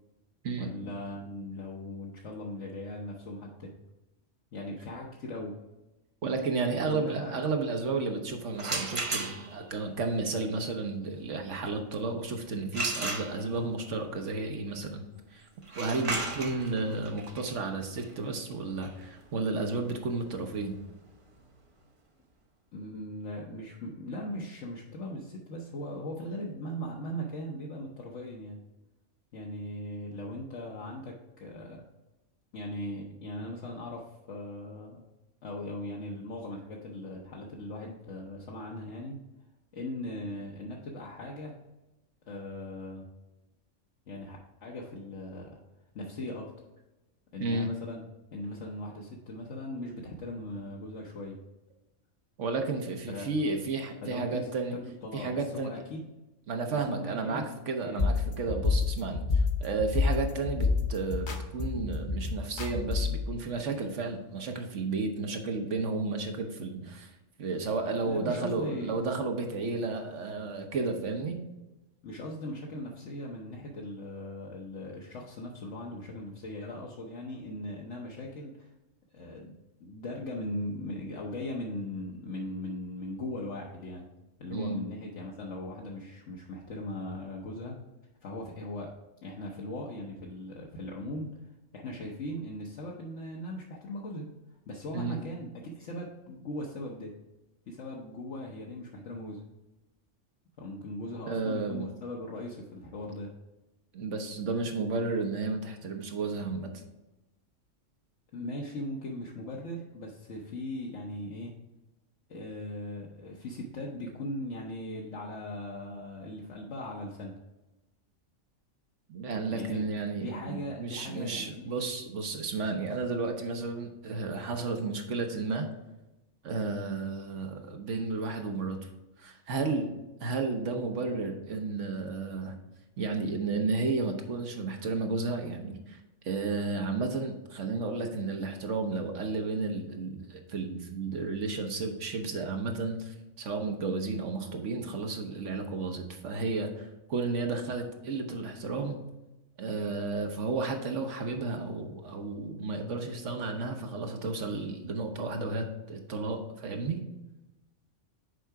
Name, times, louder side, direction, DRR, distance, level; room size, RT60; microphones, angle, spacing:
voice 1, 0.6-3.7 4.5-5.6 6.7-7.4 22.7-28.6 29.3-31.8 32.5-35.0 35.4-39.2 39.7-41.5 42.3-43.0 44.1-45.6 45.9-46.5 47.3-51.4 53.1-53.3 54.0-56.1 56.9-58.1 68.0-69.0 72.0-78.7 79.1-79.5 79.8-84.1 84.4-87.8 88.2-88.9 89.2-91.3 91.7-94.3 94.7-97.1 97.7-99.4 100.6-103.3 108.3-111.6 112.3-117.3 119.5-119.8 120.1-121.8, left 1 dB, 70° left, -2 dB, 1.2 m, -39 dB
voice 2, 6.2-15.0 15.3-15.5 15.8-20.8 47.4-47.7 52.4-54.8 55.1-55.7 56.5-67.1 67.4-71.4 84.5-84.8 94.9-95.2 101.3-101.9 103.9-106.7 119.1-125.7 126.4-128.9 129.2-129.9 130.2-132.5 133.0-136.0 136.2-149.0 149.6-157.0, right 3 dB, 70° right, 4 dB, 1.2 m, -32 dB
sound 1, 8.5-9.7 12.7-13.8 15.6-21.3, right 3 dB, 35° right, 0.6 m, -36 dB
sound 2, 58.0-63.2, left 4 dB, 45° left, 0.9 m, -29 dB
6.6 x 4.5 x 4.7 m, 0.99 s
omnidirectional pair, 1.3 m